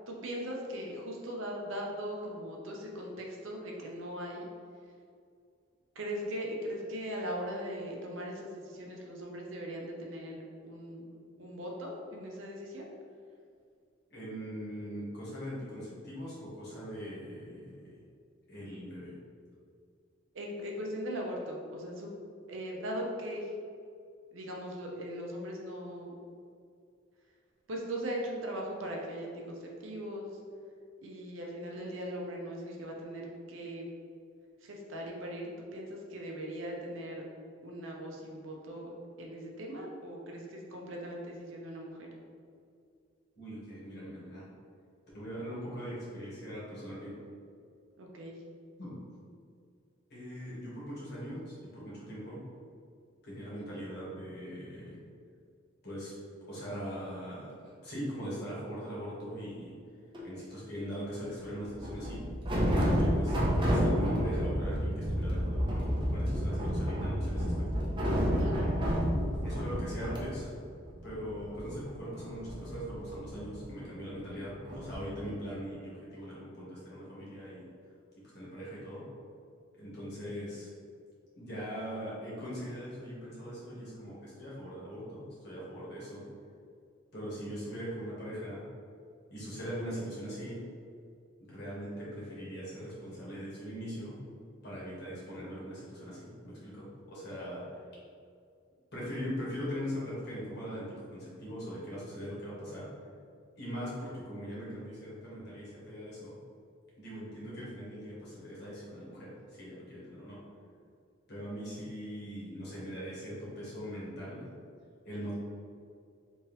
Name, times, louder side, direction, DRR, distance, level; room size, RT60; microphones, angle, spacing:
voice 1, 0.1-4.5 6.0-10.4 10.6-12.9 20.3-22.1 22.5-23.5 24.3-26.1 27.7-30.4 31.0-33.9 34.6-37.2 37.6-42.1 48.0-48.3 68.3-68.7, equal, 75° right, -1 dB, 0.7 m, -39 dB
voice 2, 14.1-18.0 18.5-19.2 43.4-44.5 45.1-47.2 48.8-49.0 50.1-52.4 53.2-55.0 55.8-59.7 60.2-62.3 62.6-67.8 69.4-70.5 71.0-77.7 78.1-79.1 79.7-80.7 81.4-86.3 87.1-88.6 89.3-90.6 91.4-94.2 94.6-97.9 98.9-102.9 103.6-106.4 107.0-110.4 111.3-114.5 115.0-115.4, equal, 60° left, -7 dB, 1.3 m, -41 dB
sound 1, 60.1-60.3 61.6-70.2 70.5-70.6 70.8-74.1 74.6-75.0, equal, 25° right, 0.7 m, -30 dB
3.5 x 3.1 x 3.1 m, 2.3 s
head